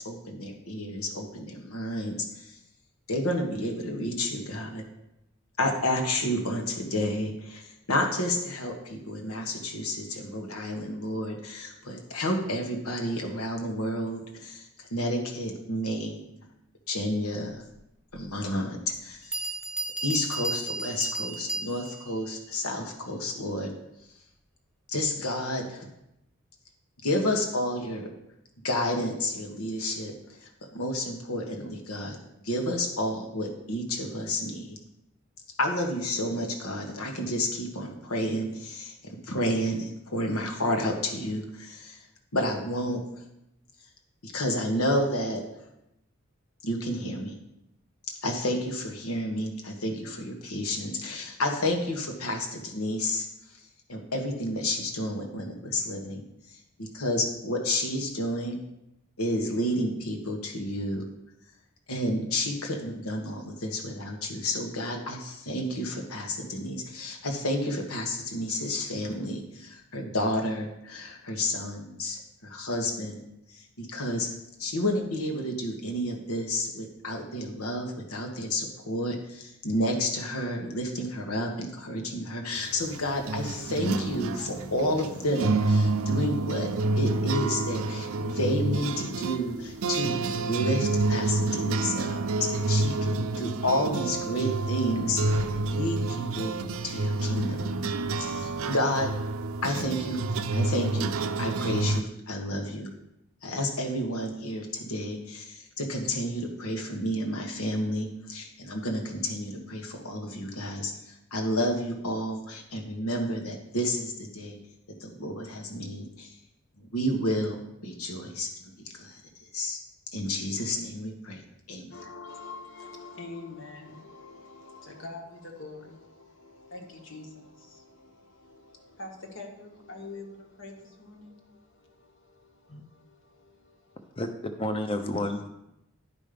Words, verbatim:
open their ears, open their minds, they're going to be able to reach you, God. I ask you on today, not just to help people in Massachusetts and Rhode Island, Lord, but help everybody around the world, Connecticut, Maine, Virginia, Vermont, the East Coast, the West Coast, the North Coast, the South Coast, Lord. Just, God, give us all your guidance, your leadership, but most importantly, God, give us all what each of us need. I love you so much, God, and I can just keep on praying and praying and pouring my heart out to you, but I won't, because I know that you can hear me. I thank you for hearing me. I thank you for your patience. I thank you for Pastor Denise and everything that she's doing with Limitless Living, because what she's doing is leading people to you. And she couldn't have done all of this without you. So, God, I thank you for Pastor Denise. I thank you for Pastor Denise's family, her daughter, her sons, her husband, because she wouldn't be able to do any of this without their love, without their support next to her, lifting her up, encouraging her. So, God, I thank you for all of them doing what it is that they need to do to lift Pastor Denise up, so that she can do all these great things and lead people to your kingdom. God, I thank you. I thank you. I praise you. I love you. I ask everyone here today to continue to pray for me and my family, and I'm going to continue to pray for all of you guys. I love you all, and remember that this is the day that the Lord has made. We will rejoice and be glad in this. In Jesus' name we pray. Amen. Amen. To God be the glory. Thank you, Jesus. Pastor Kendall, are you able to pray this morning? Good morning, everyone.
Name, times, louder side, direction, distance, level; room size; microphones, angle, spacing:
voice 1, 0.0-2.2 3.1-4.8 5.6-14.7 14.9-16.2 16.9-17.6 18.1-19.3 20.0-23.7 24.9-25.9 27.0-28.1 28.6-30.1 30.7-32.2 32.4-34.8 35.6-42.0 42.3-43.0 44.2-45.4 46.6-47.4 48.2-53.3 53.9-56.3 56.8-58.6 59.2-61.1 61.9-72.2 72.5-73.2 73.8-74.3 74.6-86.7 87.0-96.5 96.8-97.6 98.2-99.1 99.6-100.2 100.5-101.1 101.4-102.9 103.4-110.9 111.3-114.6 115.0-116.3 116.8-118.5 119.0-119.2 119.5-119.8 120.1-121.4 121.7-121.9, left 1 dB, 85° left, 1.6 m, -30 dB
Bell, 18.1-18.2 18.9-19.0 19.3-22.1, right 2 dB, 5° right, 0.8 m, -33 dB
sound 1, 82.5-102.0, right 3 dB, 75° right, 0.5 m, -28 dB
voice 2, 121.9-134.1, left 3 dB, 60° left, 1.6 m, -45 dB
voice 3, 134.6-135.5, left 1 dB, 25° left, 0.8 m, -30 dB
11.0 x 5.4 x 5.2 m
head